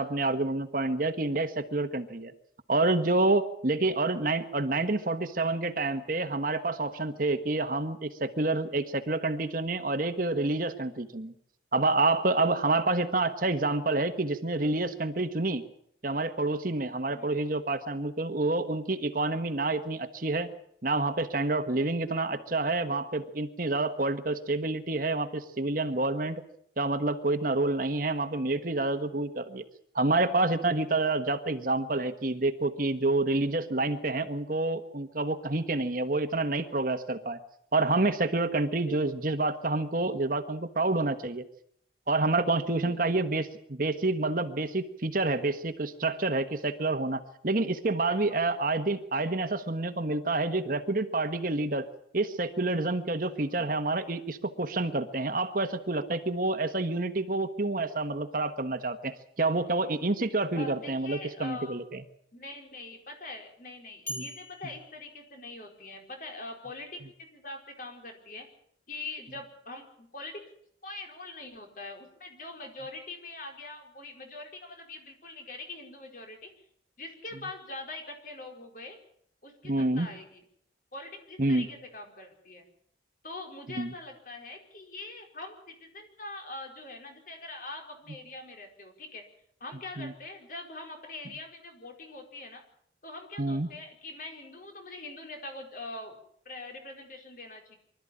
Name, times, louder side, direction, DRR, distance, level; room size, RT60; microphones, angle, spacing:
voice 1, 0.0-2.3 2.7-11.3 11.7-15.6 16.0-20.5 20.8-26.4 26.8-29.6 29.9-37.4 37.7-41.4 42.1-51.9 52.1-62.0 64.1-64.2 79.6-80.1 81.4-81.7 83.8-83.9 90.0-90.1 93.4-93.7, right 2 dB, 50° right, 9 dB, 1.3 m, -28 dB
voice 2, 48.1-48.5 53.5-53.7 60.5-61.8 62.3-68.5 68.9-70.5 70.8-76.5 77.0-79.0 79.4-80.4 80.9-82.6 83.2-89.2 89.6-92.6 93.0-96.2 96.4-97.8, left 2 dB, 50° left, 3 dB, 4.6 m, -43 dB
sound 1, 64.1-66.1, equal, 10° left, 2.8 m, -43 dB
24.5 x 13.0 x 9.9 m, 0.69 s
head